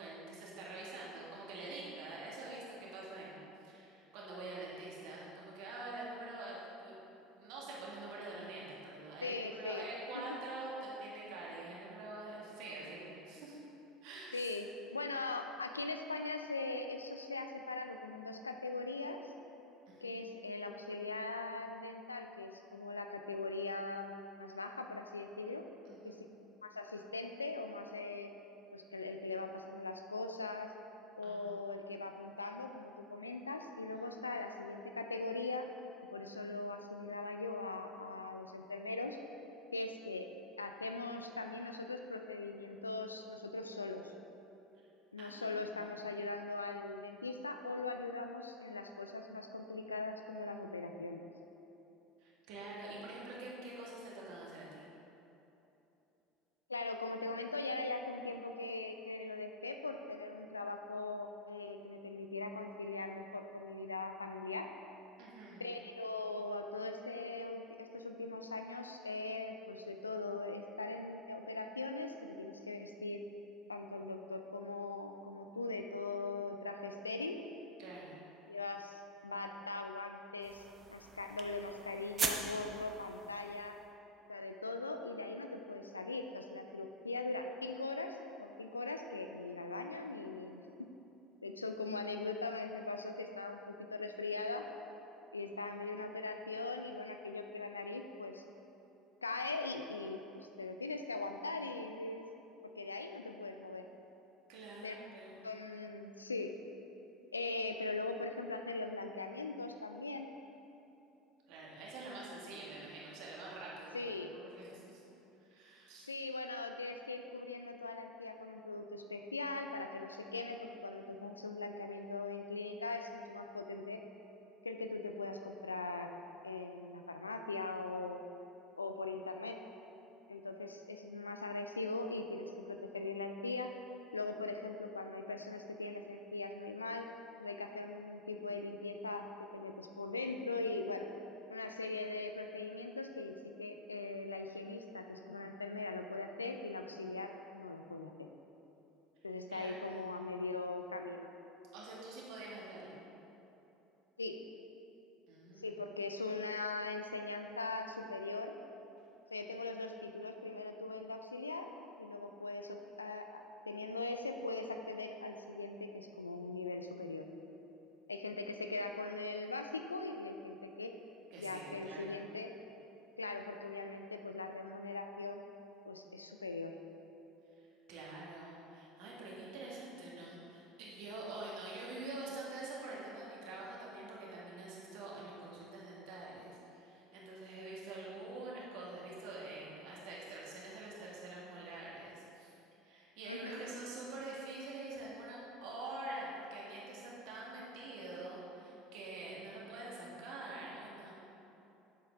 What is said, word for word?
en que se está revisando, como que le dicta. Eso he visto que pasa en, cuando voy al dentista, como que, ah, el número, no sé cuál es el número de los dientes, pero Sí, el número pero eh, cuatro tiene caries, el número, sí, así. sí. Bueno, aquí en España se, eso se ha separado como en dos categorías, Ujú, que es eh, la auxiliar dental, que es como la categoría más baja, por así decirlo, que ujú, es más asistente o más eh, pues que le- el que le va pasando las cosas o, ajá, o el que va apuntando, como tú comentas. Y luego está la siguiente categoría, y por eso lo asimilaba yo a, a los enfermeros, que es que hacemos también nosotros procedimientos nosotros solos. No solo ah, estamos ayudando al dentista o lo ayudamos en las cosas más complicadas como las operaciones. claro. Y por ejemplo, ¿qué, qué cosas te tocan hacer a ti? Claro, como te comento, yo ahora ya hace un tiempo que, que lo dejé por tener un trabajo eh, que me permitiera conciliar mejor con mi vida familiar, Ujú, pero todo este, ulti- estos últimos años es pues de todo, estar en operaciones que te tienes que vestir tanto el doctor como, como tú de todo traje estéril. claro. Llevas bata, guantes, masca- doble mascarilla, gorro, pantalla, o sea, de todo, y de ahí no te puedes salir. O sea, si la cirugía dura cinco horas, son cinco horas que, que ir al baño. Y de hecho, como anécdota, una vez me pasó que estaba un poquito resfriada y estaba en plena operación y con aquello aquí en la nariz, pues cae y, y, pues te lo tienes que aguantar y tienes, porque de ahí no te puedes mover. Pero Claro. son, sí. Eh, pero luego, por ejemplo, hacer los blanqueamientos también. Claro, eso es lo más sencillo, me imagino, o sea, lo más rápido, Sí, porque sí, bueno, tienes que ir fundiendo toda la encía con un producto especial para que no se queme, porque cuando tú te haces un blanqueamiento en clínica es mucho más potente que el que tú te puedas comprar en una farmacia o, o por internet. Entonces es más agresivo y tienes que proteger bien la encía. Luego, por ejemplo, cuando hay personas que tienen encías muy mal, pues hay que hacer un, un tipo de limpieza que te metes por dentro y bueno, una serie de procedimientos que sí que eh, la higienista, que es una enfermera, lo puede hacer y la auxiliar no lo puede hacer. Entonces está ahí claro. como a medio camino. O sea, tú sí podías hacerlo. Sí, sí, Mm, porque es una enseñanza superior. O sea, yo tengo los dos títulos. Primero tuve el de auxiliar y luego puedes, opti- a- a- teniendo ese, puedes acceder al siguiente, que es como un nivel superior. Hay gente que se queda con el básico y hay gente que que ya hace sigue, el claro. siguiente, claro, porque obviamente pues la remuneración pues es superior. Claro. Ay, pero qué interesante, ¿no? Yo, hoy no, yo he vivido bastante eso por el tema de mi trabajo también, porque también asisto en las consultas dentales. Entonces he visto algunas cosas, he visto eh, hasta extracciones de los terceros molares. Y hay unos que son súper difíciles y se demoran horas porque el diente está tan metido que no lo pueden sacar. Ay, no.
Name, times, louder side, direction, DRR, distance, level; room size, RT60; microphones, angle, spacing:
voice 1, 0.0-6.9 7.4-13.6 14.0-14.5 19.9-20.1 25.9-26.2 31.2-31.6 33.9-34.2 45.2-45.9 52.2-54.9 65.2-65.7 77.8-78.2 95.6-95.7 104.5-105.6 111.5-113.9 114.3-115.0 115.4-116.1 149.5-150.0 151.7-153.0 155.3-155.8 171.3-172.2 177.6-192.5 192.8-201.1, right 2 dB, 60° right, -4 dB, 1.9 m, -46 dB
voice 2, 9.2-9.9 10.1-10.2 14.3-19.2 20.0-25.6 26.0-26.2 26.6-28.3 28.7-30.7 31.2-35.7 36.1-39.2 39.7-40.3 40.6-44.1 45.1-51.3 56.7-64.7 65.6-73.2 73.7-77.4 78.5-83.8 84.3-90.6 91.4-94.6 95.3-98.4 99.2-102.3 102.7-103.8 104.8-105.0 105.4-106.5 107.3-110.3 113.9-114.3 116.1-124.0 124.6-126.1 126.4-128.2 128.8-129.6 130.3-133.7 134.1-137.1 137.4-139.3 139.5-141.1 141.5-148.3 149.2-151.3 154.2-154.4 155.6-158.5 159.3-161.7 162.0-167.3 168.1-170.9 171.4-172.5 173.2-175.4 175.9-176.7 193.3-193.6, left 3 dB, 90° left, 7 dB, 0.4 m, -41 dB
sound 1, 80.4-84.0, right 5 dB, 30° right, 0.7 m, -41 dB
8.5 x 7.6 x 3.6 m, 3.0 s
figure-of-eight pair, 65°, 0 cm